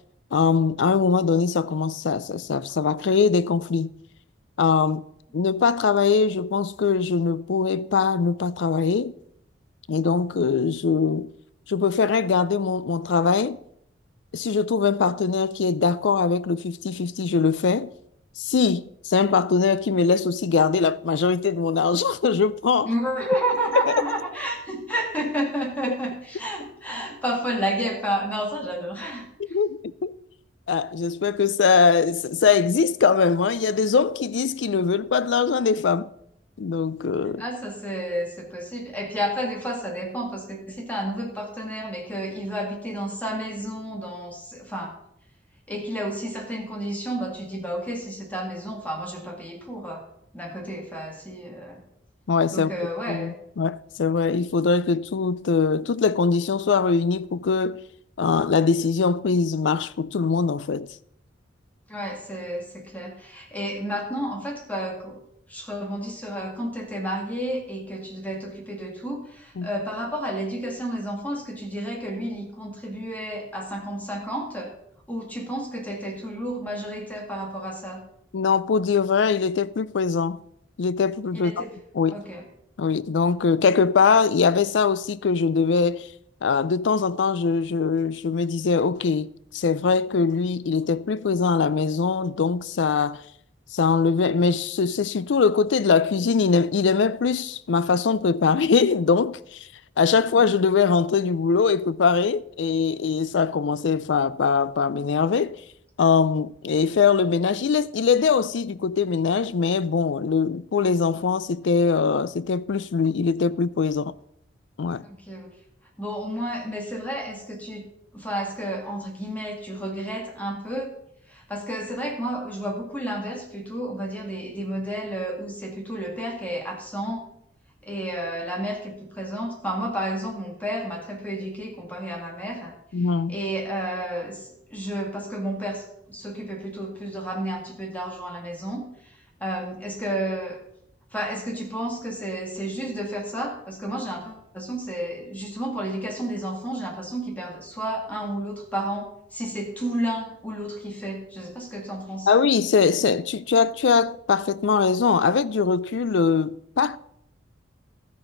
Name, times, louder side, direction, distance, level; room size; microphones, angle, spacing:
voice 1, 0.3-3.9 4.6-5.0 5.3-9.1 9.9-11.3 11.7-13.6 14.3-17.9 18.4-22.9 29.5-30.1 30.7-36.1 36.6-37.4 52.3-52.7 53.1-57.8 58.2-60.9 69.6-69.7 78.3-80.4 80.8-81.6 81.9-82.2 82.8-86.1 86.4-93.2 93.7-99.6 100.0-105.6 106.0-114.1 114.8-115.0 132.9-133.3 152.3-157.0, left 5 dB, 75° left, 0.4 m, -22 dB
voice 2, 22.8-29.3 37.4-45.0 45.7-50.1 50.3-51.8 52.5-53.4 61.9-65.2 65.5-74.7 75.1-78.1 81.3-81.7 82.1-82.5 100.3-100.4 115.0-115.5 116.0-117.9 118.1-120.9 121.3-127.3 127.8-132.7 133.3-139.1 139.4-140.6 141.1-152.3, equal, 10° left, 2.2 m, -31 dB
13.0 x 10.5 x 3.9 m
head